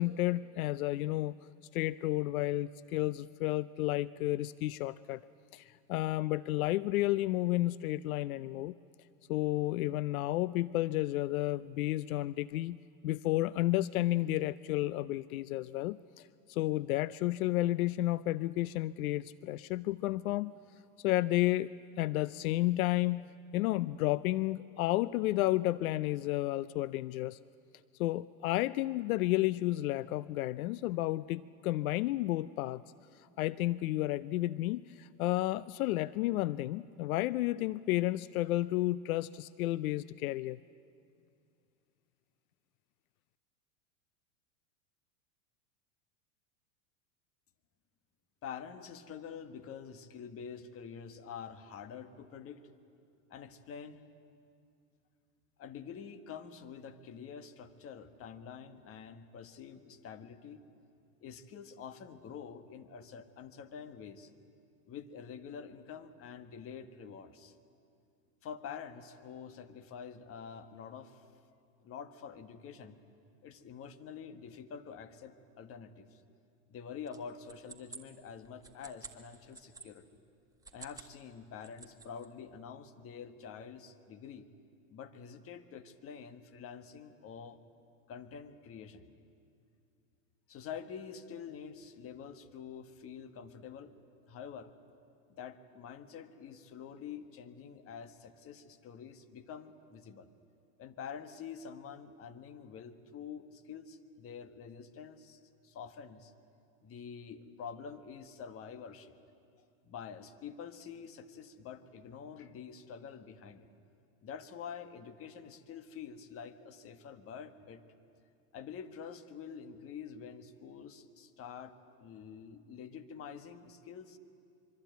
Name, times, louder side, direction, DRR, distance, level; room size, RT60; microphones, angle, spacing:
voice 1, 0.0-1.3 1.7-5.2 5.5-8.7 9.3-12.8 13.0-20.5 21.0-21.7 22.0-23.2 23.5-27.4 28.0-32.8 33.2-40.6, left 16 dB, 75° left, 18 dB, 0.6 m, -32 dB
voice 2, 48.4-52.6 53.3-54.0 55.6-60.6 61.2-64.3 64.9-67.6 68.4-71.2 71.8-73.0 73.4-76.2 76.7-80.0 80.7-84.5 84.9-87.6 88.1-89.1 90.5-93.9 94.3-94.7 95.4-100.3 100.8-106.3 106.8-109.1 109.8-113.7 114.2-117.8 118.5-121.7 122.0-124.2, left 7 dB, 30° left, 10 dB, 1.5 m, -47 dB
sound 1, 77.1-79.9 80.5-81.2 81.5-82.3, right 4 dB, 10° right, 1.7 m, -51 dB
25.0 x 24.0 x 9.3 m, 2.5 s
supercardioid pair, 130°, 42 cm